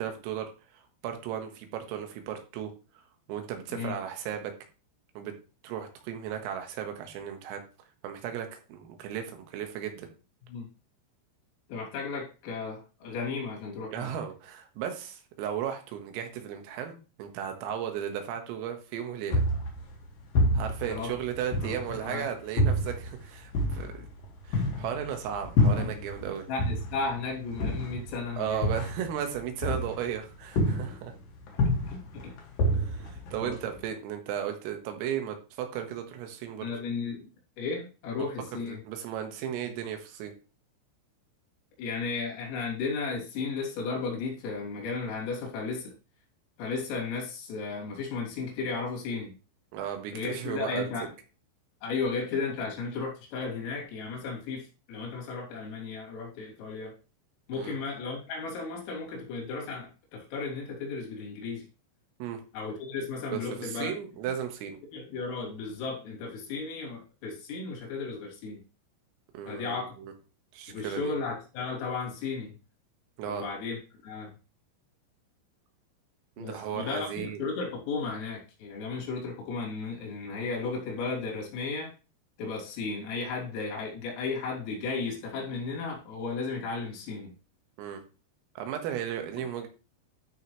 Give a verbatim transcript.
آلاف دولار، بارت واحد وفي بارت واحد وفي بارت اتنين، وانت بتسافر على امم حسابك وبتروح تقيم هناك على حسابك عشان الامتحان، فمحتاج لك مكلفة مكلفة جدا. انت محتاج لك آه، غنيمة عشان تروح هناك. اه، بس لو رحت ونجحت في الامتحان انت هتعوض اللي دفعته في يوم وليلة، حرفيا اه شغل تلات ايام ولا حاجة آه. هتلاقي نفسك في حوار. هنا صعب، حوار هناك جامد اوي. الساعة الساعة هناك بمقام مية سنة اه هناك. بس مثلا مية سنة ضوئية. طب انت فين؟ انت قلت طب ايه، ما تفكر كده تروح الصين انا برضه؟ بن... ايه ما اروح تفكر ت- الصين. بس مهندسين ايه الدنيا في الصين؟ يعني احنا عندنا الصين لسه ضربة جديد في مجال الهندسة، فلسه فلسه الناس آه، مفيش مهندسين كتير يعرفوا صيني. اه غير بيكتشفوا كده بقى انت، السك. ايوه غير كده انت عشان تروح تشتغل هناك، يعني مثلا في لو انت مثلا رحت المانيا، رحت ايطاليا، ممكن ما لو انت عايز مثلا ماستر، ممكن تكون الدراسه عن- تختار ان انت تدرس بالانجليزي، امم او تدرس مثلا بس في بلغه البلد. الصين لازم صين. اختيارات بالظبط، انت في الصيني في الصين مش هتدرس غير صيني، فدي عقبه. امم وفي المشكلة الشغل دي. هتشتغل طبعا صيني. اه وبعدين آه، ده بس حوار وده اصلا من حزين. شروط الحكومه هناك، يعني ده من شروط الحكومه ان ان هي لغه البلد الرسميه تبقى الصين. اي حد عاي- جا- اي حد جاي يستفاد مننا هو لازم يتعلم الصيني. امم عامة هي ليهم وجه،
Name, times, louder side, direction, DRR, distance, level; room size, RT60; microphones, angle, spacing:
voice 1, 0.0-2.7 3.3-4.5 5.2-5.3 5.6-7.6 8.0-10.1 13.9-19.4 20.5-24.1 24.5-26.5 28.4-31.1 32.7-36.7 38.7-40.3 49.7-50.9 57.6-57.7 62.2-62.4 63.3-64.8 69.3-70.1 70.5-71.1 73.2-73.5 76.4-77.5 87.8-88.0 88.6-89.7, right 9 dB, 85° right, 5 dB, 4.1 m, -35 dB
voice 2, 11.7-14.2 20.8-21.1 21.6-21.8 22.0-22.3 25.8-25.9 26.5-28.7 31.9-32.3 33.4-33.6 36.6-37.3 37.6-38.8 41.8-45.9 46.6-49.3 50.1-51.1 51.8-56.9 57.5-61.7 62.5-63.9 64.9-68.6 69.5-69.9 70.7-72.5 73.2-73.8 74.0-74.3 76.4-81.9 82.4-87.3, left 4 dB, 75° left, -2 dB, 5.6 m, -34 dB
sound 1, 19.3-22.1 22.6-26.3 26.6-30.2 30.6-31.1 31.5-33.8, left 1 dB, 55° left, 2.9 m, -28 dB
12.5 x 6.1 x 3.2 m, 0.33 s
omnidirectional pair, 5.9 m